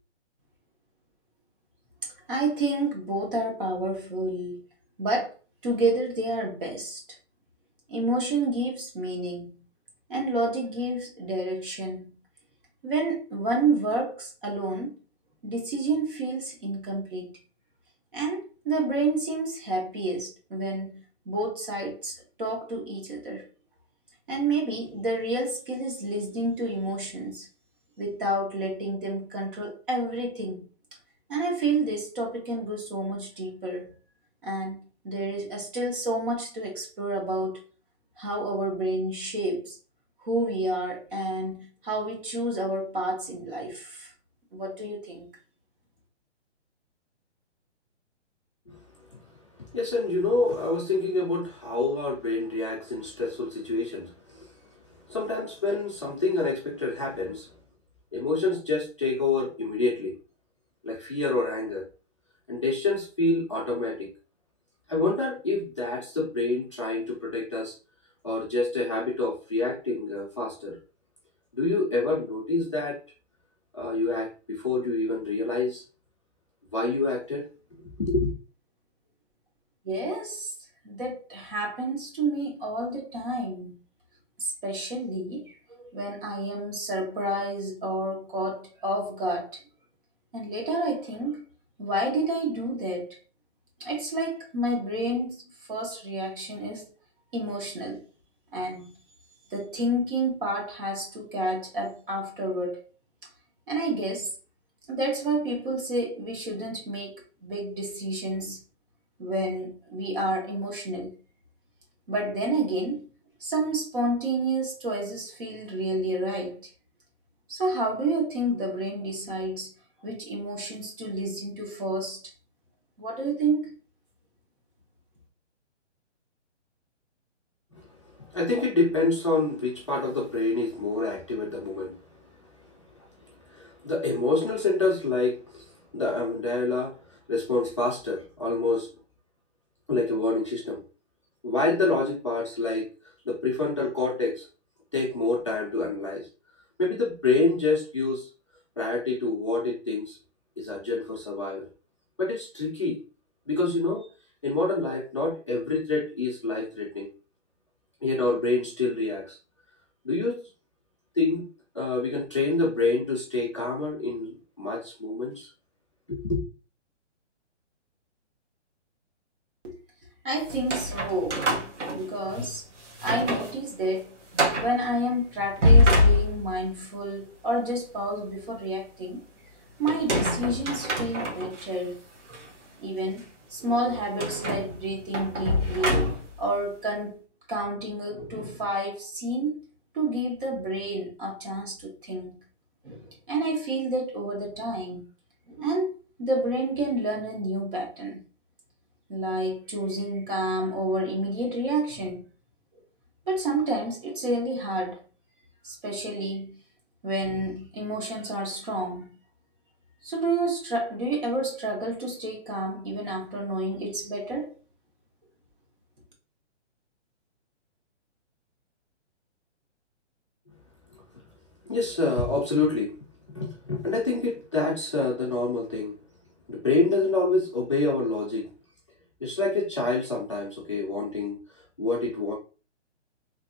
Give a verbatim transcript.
I think both are powerful, but together they are best. Emotion gives meaning, and logic gives direction. When one works alone, decision feels incomplete, and the brain seems happiest when both sides talk to each other. And maybe the real skill is listening to emotions without letting them control everything. And I feel this topic can go so much deeper, and there is uh, still so much to explore about how our brain shapes who we are and how we choose our paths in life. What do you think? Yes, and you know, I was thinking about how our brain reacts in stressful situations. Sometimes, when something unexpected happens, emotions just take over immediately, like fear or anger, and decisions feel automatic. I wonder if that's the brain trying to protect us or just a habit of reacting uh, faster. Do you ever notice that uh, you act before you even realize why you acted? Yes, that happens to me all the time, especially when I am surprised or caught off guard. And later I think, why did I do that? It's like my brain's first reaction is emotional, and the thinking part has to catch up afterward. And I guess that's why people say we shouldn't make big decisions when we are emotional. But then again, some spontaneous choices feel really right. So, how do you think the brain decides which emotions to listen to first? What do you think? I think it depends on which part of the brain is more active at the moment. The emotional centers like the amygdala responds faster, almost like a warning system, while the logic parts like the prefrontal cortex take more time to analyze. Maybe the brain just gives priority to what it thinks is urgent for survival. But it's tricky because you know, in modern life, not every threat is life threatening, yet our brain still reacts. Do you think uh, we can train the brain to stay calmer in much moments? I think so because I notice that when I am practice being mindful or just pause before reacting, my decisions feel better. Even small habits like breathing deeply or con- counting up to five seem to give the brain a chance to think. And I feel that over the time, and the brain can learn a new pattern like choosing calm over immediate reaction. But sometimes it's really hard, especially when emotions are strong. So do you str- do you ever struggle to stay calm even after knowing it's better? Yes, uh, absolutely. And I think it, that's uh, the normal thing. The brain doesn't always obey our logic. It's like a child sometimes, okay, wanting what it wants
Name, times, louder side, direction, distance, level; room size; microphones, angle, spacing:
voice 1, 2.3-4.6 5.0-5.3 5.6-7.0 7.9-9.6 10.1-12.1 12.8-15.0 15.4-17.4 18.1-23.5 24.3-27.5 28.0-30.7 31.3-33.9 34.4-37.6 38.2-39.8 40.2-44.1 44.5-45.3 79.8-80.5 80.8-83.8 84.4-89.6 90.3-91.4 91.8-93.1 93.8-95.4 95.7-96.9 97.3-98.0 98.5-99.0 99.5-102.8 103.7-104.3 104.9-108.6 109.2-111.1 112.1-113.0 113.4-116.6 117.5-119.7 120.0-122.2 123.0-123.8 169.6-169.7 170.2-171.5 171.9-172.6 173.0-174.2 174.5-179.2 179.8-182.0 182.8-187.2 187.5-189.6 189.9-192.4 192.8-195.0 195.5-198.2 199.1-202.2 203.3-205.0 205.6-206.6 207.0-209.2 210.0-214.5, right 1 dB, 50° right, 1.5 m, -29 dB
voice 2, 49.6-54.5 55.1-57.5 58.1-60.1 60.8-61.8 62.5-64.1 64.9-67.7 68.2-70.8 71.5-73.0 73.7-75.8 76.6-77.4 77.7-78.3 127.7-127.8 128.2-132.0 133.3-138.9 139.9-140.8 141.4-142.9 143.2-144.5 144.9-146.3 146.8-148.3 148.8-150.2 150.6-151.7 152.2-153.0 153.5-154.1 154.4-157.1 158.0-159.4 160.0-160.4 161.1-161.5 161.7-165.5 166.1-166.4 220.9-221.0 221.7-222.9 223.3-225.9 226.5-228.5 229.2-231.4 231.8-232.3, left 3 dB, 25° left, 0.5 m, -27 dB
sound 1, 170.5-172.5 172.9-173.5 173.8-173.9 174.3-174.7 175.4-176.7 179.9-181.6 182.3-182.4 184.2-186.4, left 2 dB, 90° right, 1.4 m, -24 dB
3.3 x 3.0 x 2.8 m
hypercardioid pair, 175°, 35 cm